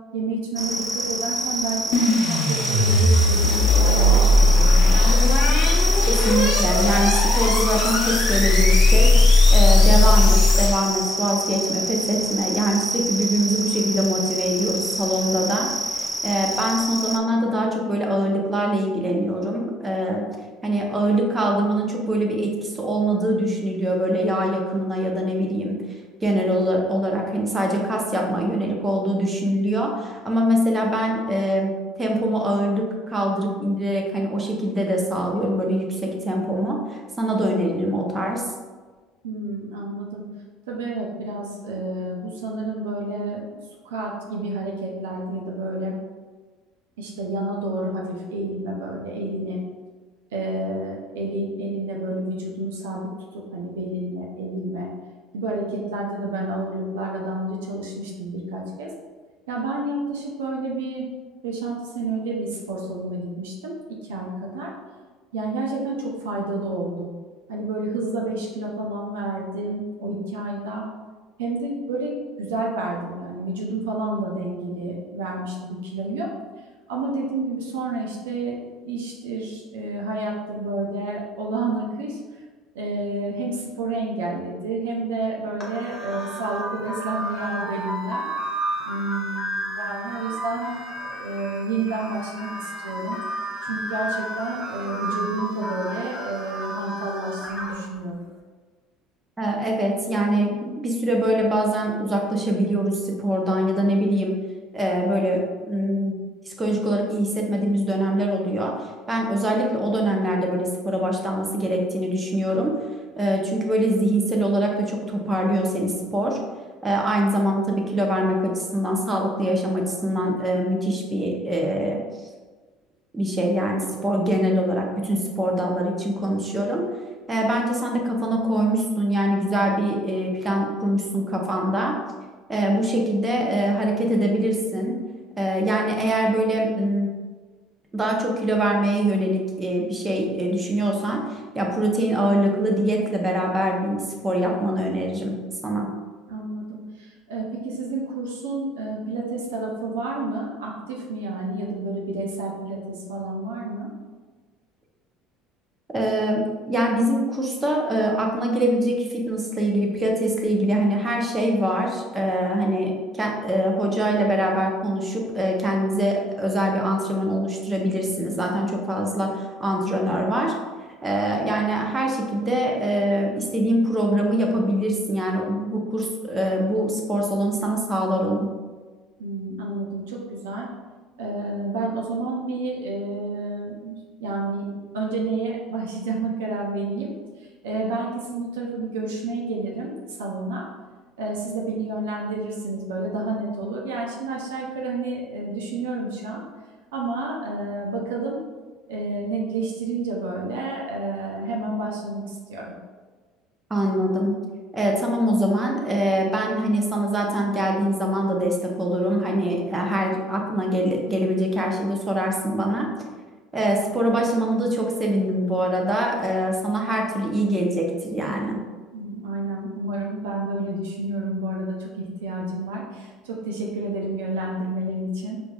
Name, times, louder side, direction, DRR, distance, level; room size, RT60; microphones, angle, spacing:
voice 1, 0.1-5.0 39.2-40.3 40.7-43.4 43.8-45.9 47.0-49.6 50.3-54.9 55.3-58.9 59.5-61.1 61.4-64.7 65.3-67.1 67.5-70.8 71.4-76.3 76.9-82.2 82.7-88.2 88.8-93.2 93.6-98.3 146.3-153.9 179.2-180.7 181.2-184.7 184.9-187.1 187.6-189.9 190.2-190.7 191.2-196.4 196.9-198.4 198.9-202.7 218.9-225.4, right 2 dB, 90° right, -1 dB, 0.5 m, -29 dB
sound 1, 0.6-17.2, right 1 dB, 5° right, 0.4 m, -27 dB
sound 2, 1.9-11.0, left 2 dB, 70° left, 0.7 m, -17 dB
voice 2, 6.1-9.1 9.5-15.7 16.0-20.2 20.6-25.8 26.2-31.7 32.0-38.4 99.4-104.4 104.7-105.4 105.7-106.1 106.5-108.7 109.1-112.7 113.2-116.4 116.8-122.0 123.1-126.8 127.3-131.9 132.5-134.9 135.4-137.1 137.9-145.4 145.6-145.9 155.9-170.5 171.0-178.5 203.7-204.4 204.7-212.9 213.5-218.6, right 1 dB, 20° right, 0 dB, 0.7 m, -23 dB
sound 3, 85.6-97.7, right 1 dB, 20° left, 1.0 m, -32 dB
4.5 x 2.6 x 2.3 m, 1.4 s
hypercardioid pair, 80°, 0 cm